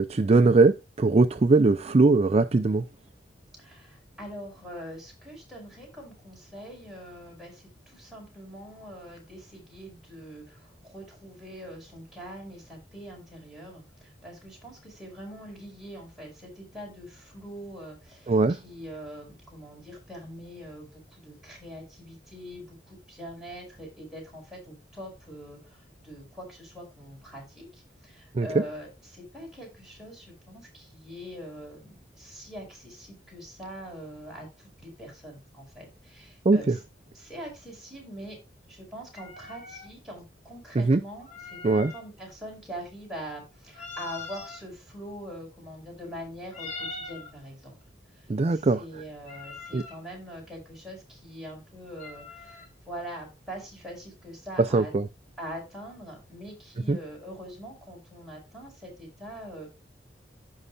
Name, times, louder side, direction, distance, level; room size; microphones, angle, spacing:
voice 1, 0.0-2.8 18.3-18.6 28.3-28.6 36.5-36.8 40.7-41.0 41.6-41.9 48.3-48.8 49.7-49.8 54.6-55.1 56.9-57.0, right 3 dB, 35° right, 0.4 m, -21 dB
voice 2, 3.6-36.8 37.1-38.4 38.7-47.8 48.1-54.9 55.4-59.7, equal, ahead, 5.1 m, -43 dB
sound 1, 39.1-39.9 41.2-42.0 43.7-44.6 46.5-47.3 49.2-50.0 52.0-52.7, left 4 dB, 40° left, 2.5 m, -41 dB
15.0 x 5.5 x 2.3 m
head